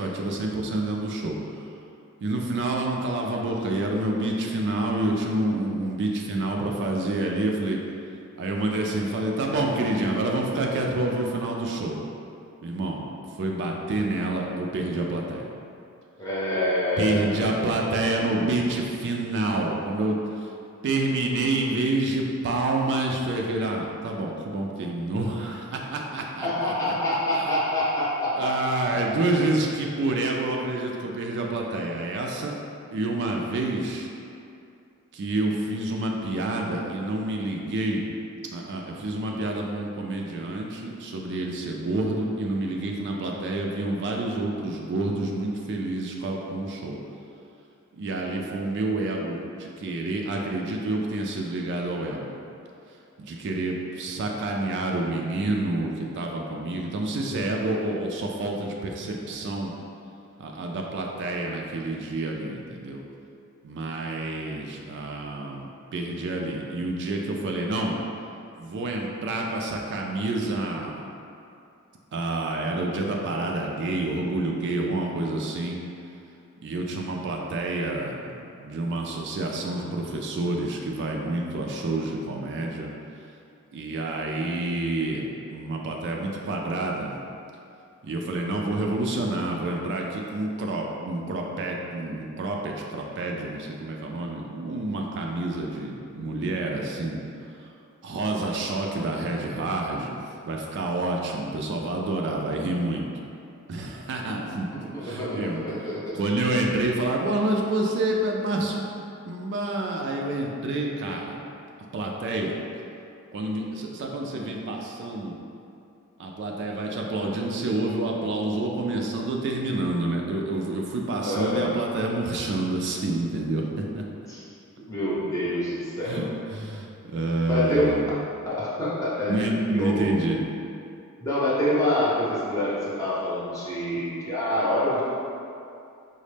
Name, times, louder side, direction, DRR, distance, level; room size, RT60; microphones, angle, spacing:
voice 1, 0.0-1.6 2.2-7.8 8.4-12.0 12.6-13.1 13.4-15.5 17.0-20.5 20.8-26.5 27.4-27.5 28.3-32.5 32.9-34.1 35.1-38.1 38.5-47.0 47.9-52.3 53.2-59.7 60.4-63.0 63.6-68.0 68.6-71.1 72.1-75.8 76.6-82.9 83.7-87.1 88.0-97.2 98.0-103.1 103.7-105.6 106.1-108.9 109.2-111.4 111.9-112.6 113.3-115.4 116.2-124.0 126.0-128.0 129.3-130.4, right 2 dB, 55° right, 0 dB, 0.3 m, -28 dB
voice 2, 16.2-17.4 26.4-28.6 104.8-106.2 121.2-121.7 124.3-124.4 124.8-126.3 127.5-127.8 128.5-129.4 129.7-130.1 131.2-135.0, left 1 dB, 15° left, -8 dB, 0.7 m, -26 dB
4.0 x 2.1 x 3.2 m, 2.6 s
head